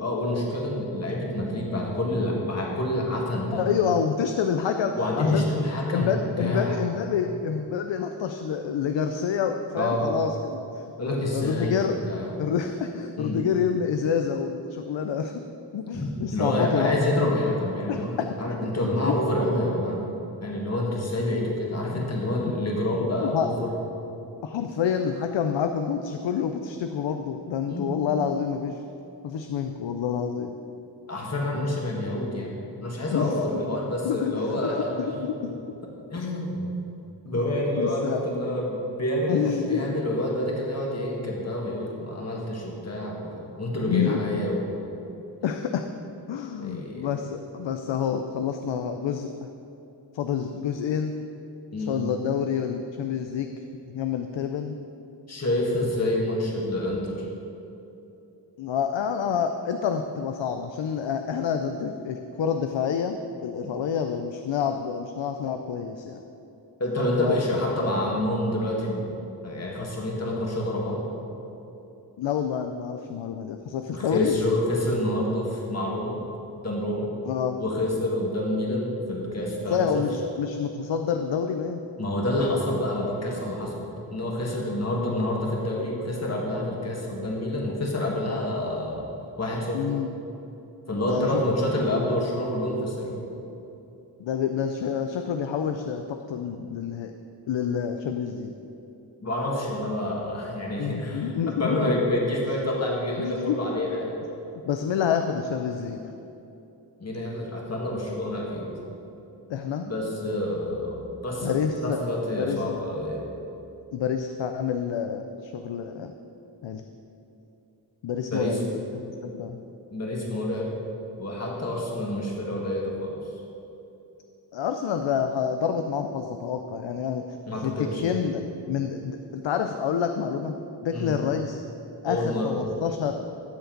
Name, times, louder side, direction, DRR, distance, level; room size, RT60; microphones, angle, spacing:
voice 1, 0.0-3.6 4.9-6.8 9.8-10.1 11.0-12.4 13.2-13.4 15.9-20.0 20.4-23.7 27.7-28.0 31.1-35.2 36.1-36.7 37.2-44.7 46.6-47.1 51.7-52.0 55.3-57.3 66.8-69.1 69.4-71.0 73.9-76.2 76.5-77.1 77.6-80.1 82.0-89.0 89.4-89.8 90.9-93.2 99.2-104.1 107.0-108.7 109.8-113.3 118.3-118.6 119.2-119.3 119.9-120.7 121.2-123.2 127.5-128.3 130.9-131.1 132.0-132.7, left 1 dB, 35° left, -2 dB, 1.8 m, -28 dB
voice 2, 3.5-5.5 5.9-12.0 12.4-15.4 15.7-16.9 17.9-18.1 18.6-18.7 19.0-19.1 21.9-22.0 23.2-23.5 24.4-28.8 29.2-30.5 31.5-31.7 33.1-33.8 34.0-35.5 36.2-36.3 37.7-38.2 39.3-39.9 43.9-44.2 45.4-45.8 46.3-49.5 50.1-51.2 51.8-53.5 53.9-54.8 58.6-66.2 67.2-67.4 72.2-74.3 77.2-77.6 79.7-81.8 89.7-90.1 91.1-91.3 94.2-97.1 97.5-98.5 100.8-101.9 103.2-103.6 104.7-106.0 109.5-109.9 111.4-112.0 112.4-112.8 113.9-116.1 116.6-116.8 118.0-118.9 119.2-119.6 124.5-128.4 128.7-130.6 130.8-131.6 132.0-133.2, left 7 dB, 80° left, 7 dB, 0.6 m, -28 dB
12.5 x 6.8 x 3.9 m, 2.9 s
wide cardioid pair, 80°, 44 cm